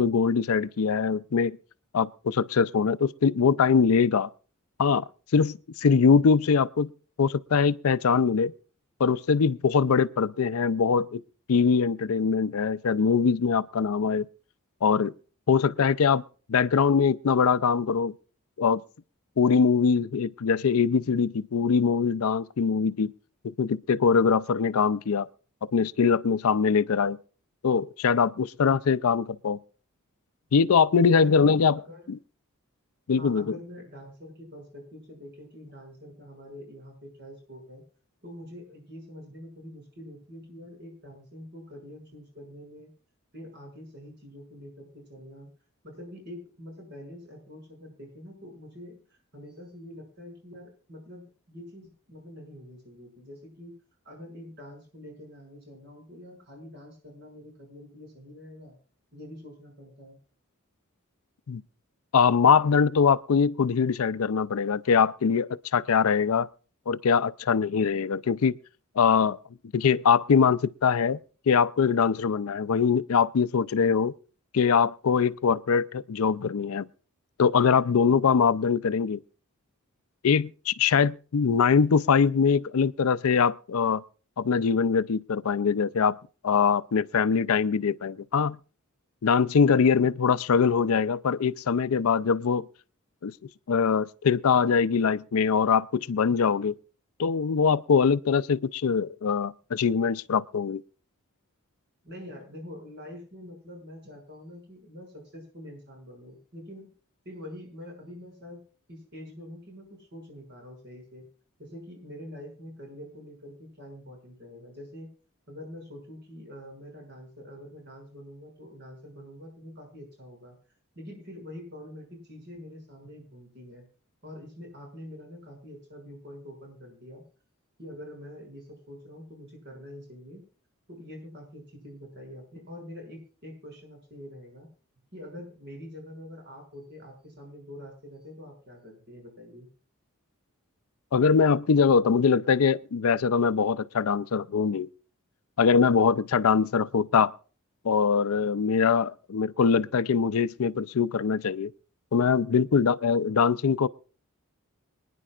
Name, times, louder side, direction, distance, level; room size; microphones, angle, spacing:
voice 1, 0.0-1.6 1.9-4.3 4.8-5.0 5.3-6.9 7.2-8.5 9.0-11.2 11.5-14.3 14.8-15.1 15.5-16.2 16.5-18.1 18.6-18.8 19.4-23.1 23.6-25.3 25.7-27.2 27.6-29.6 30.5-31.8 32.1-32.2 33.1-33.5 61.5-61.6 62.1-66.5 66.9-68.5 69.0-69.4 69.7-71.2 71.5-74.1 74.5-76.9 77.4-79.2 80.2-84.0 84.4-86.1 86.4-88.6 89.2-92.6 93.2-93.3 93.7-96.8 97.2-100.8 141.1-144.9 145.6-147.3 147.8-151.7 152.1-153.9, left 6 dB, 75° left, 0.5 m, -22 dB
voice 2, 31.1-32.1 33.2-37.8 38.2-42.9 43.3-45.5 45.8-49.0 49.3-53.7 54.0-58.8 59.1-60.2 102.0-106.9 107.2-108.6 108.9-111.2 111.6-115.1 115.5-120.6 120.9-123.8 124.2-127.2 127.8-130.4 130.9-134.7 135.1-139.7, left 1 dB, 50° right, 6.4 m, -45 dB
25.0 x 10.0 x 2.4 m
head